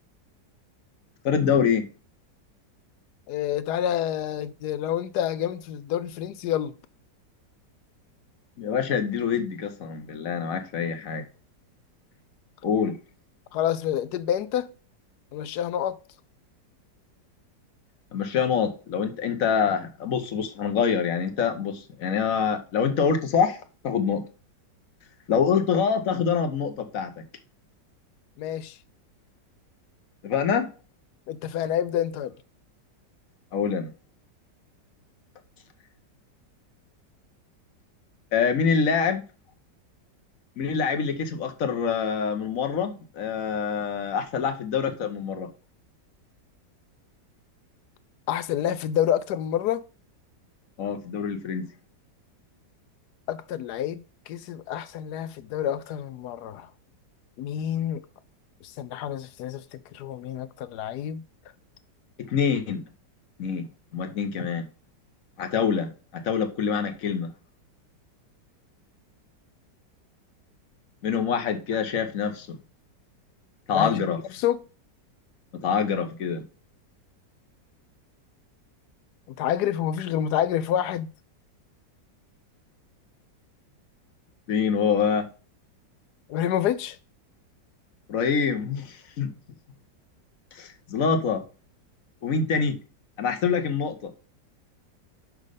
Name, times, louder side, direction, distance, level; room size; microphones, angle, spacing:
voice 1, 1.2-1.9 8.6-11.2 12.6-13.0 18.1-23.6 23.8-24.2 25.3-27.2 30.2-30.7 33.5-33.9 38.3-39.2 40.6-45.5 50.8-51.7 62.2-62.8 63.4-63.7 63.9-64.7 65.4-67.3 71.0-72.6 73.7-74.2 75.5-76.4 84.5-85.3 88.1-89.3 90.5-91.4 92.2-92.8 93.2-94.1, left 6 dB, 55° left, 1.2 m, -25 dB
voice 2, 3.3-6.7 13.5-14.7 15.3-16.0 28.4-28.8 31.3-32.3 48.3-49.8 53.3-56.7 57.4-58.0 58.6-61.2 73.7-73.9 74.4-74.6 79.4-81.1 86.3-87.0, left 10 dB, 70° left, 1.0 m, -28 dB
6.5 x 5.3 x 5.0 m
omnidirectional pair, 2.0 m